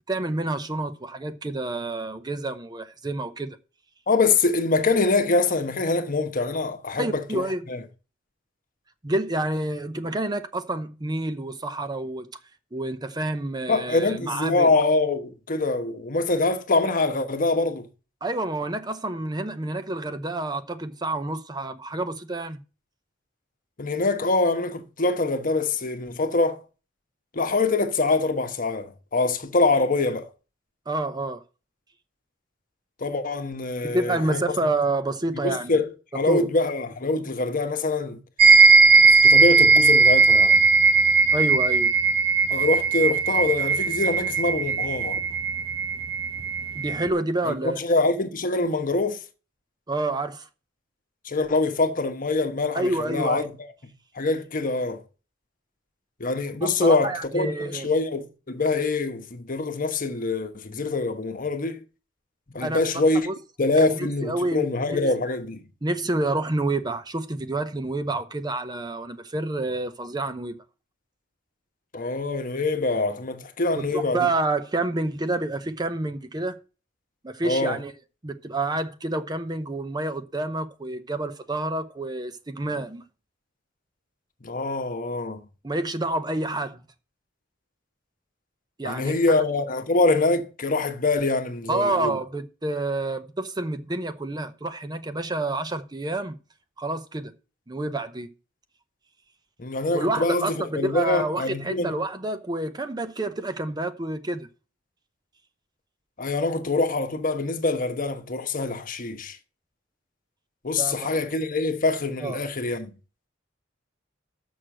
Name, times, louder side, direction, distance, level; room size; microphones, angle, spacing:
voice 1, 0.1-3.6 7.0-7.6 9.0-12.3 12.7-14.7 18.2-22.6 30.9-31.4 33.8-35.8 36.3-36.5 41.3-42.0 46.7-47.8 49.9-50.5 52.7-53.5 56.6-57.9 62.6-62.8 63.2-63.4 63.8-65.0 65.8-70.6 73.7-76.6 77.2-77.9 78.2-83.0 85.6-86.8 88.8-89.4 91.7-96.4 96.8-97.3 97.7-98.3 99.9-104.5 110.7-111.2 112.2-112.4, right 2 dB, 20° right, 0.7 m, -28 dB
voice 2, 4.1-7.8 13.7-17.9 23.8-26.6 27.3-30.3 33.0-34.4 35.4-35.9 36.1-38.2 39.2-40.6 42.5-45.2 47.4-49.2 51.2-53.5 54.1-55.0 56.2-61.8 62.5-63.3 63.6-65.6 71.9-74.3 77.4-77.8 84.4-85.4 88.8-92.2 99.6-101.9 106.2-109.4 110.6-112.9, left 3 dB, 45° left, 1.1 m, -24 dB
sound 1, 38.4-47.1, right 4 dB, 50° right, 1.2 m, -18 dB
6.5 x 6.3 x 7.5 m
head